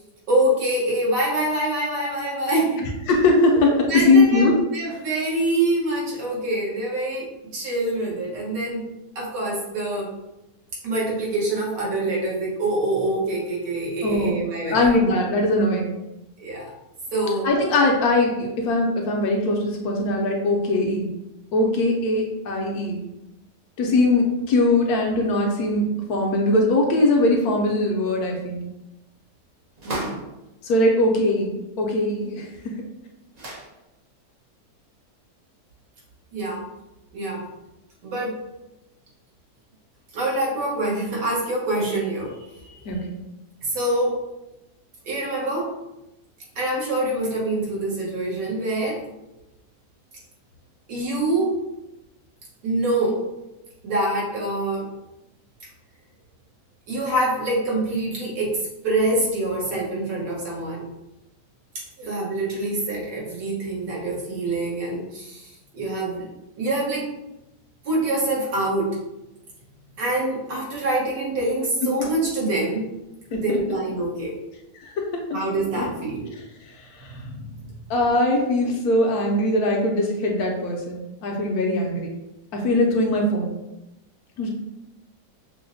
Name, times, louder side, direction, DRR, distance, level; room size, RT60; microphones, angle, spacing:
voice 1, 0.3-2.8 3.9-7.3 7.5-8.9 9.2-10.1 10.8-14.9 16.4-16.7 17.1-17.5 29.8-30.2 36.3-36.6 37.1-37.5 38.0-38.4 40.1-42.8 43.6-44.2 45.1-45.7 46.6-49.0 50.9-51.5 52.6-53.2 53.8-54.9 56.9-60.9 61.8-66.3 66.6-67.1 67.8-68.9 70.0-72.8 73.3-74.4 75.3-76.3 77.1-77.5, right 2 dB, 85° right, -5 dB, 1.8 m, -25 dB
voice 2, 3.1-4.5 14.0-14.4 14.7-15.9 17.4-21.1 21.5-23.0 23.8-28.6 30.6-32.5 42.9-43.2 73.3-73.6 74.8-74.9 75.8-75.9 77.0-77.1 77.9-82.1 82.5-83.5 84.4-84.5, left 2 dB, 70° left, 0 dB, 1.0 m, -21 dB
sound 1, 29.8-30.3 32.2-32.3 32.5-32.6 33.3-33.7, right 1 dB, 65° right, 0.4 m, -33 dB
5.8 x 2.1 x 2.6 m, 0.95 s
omnidirectional pair, 1.8 m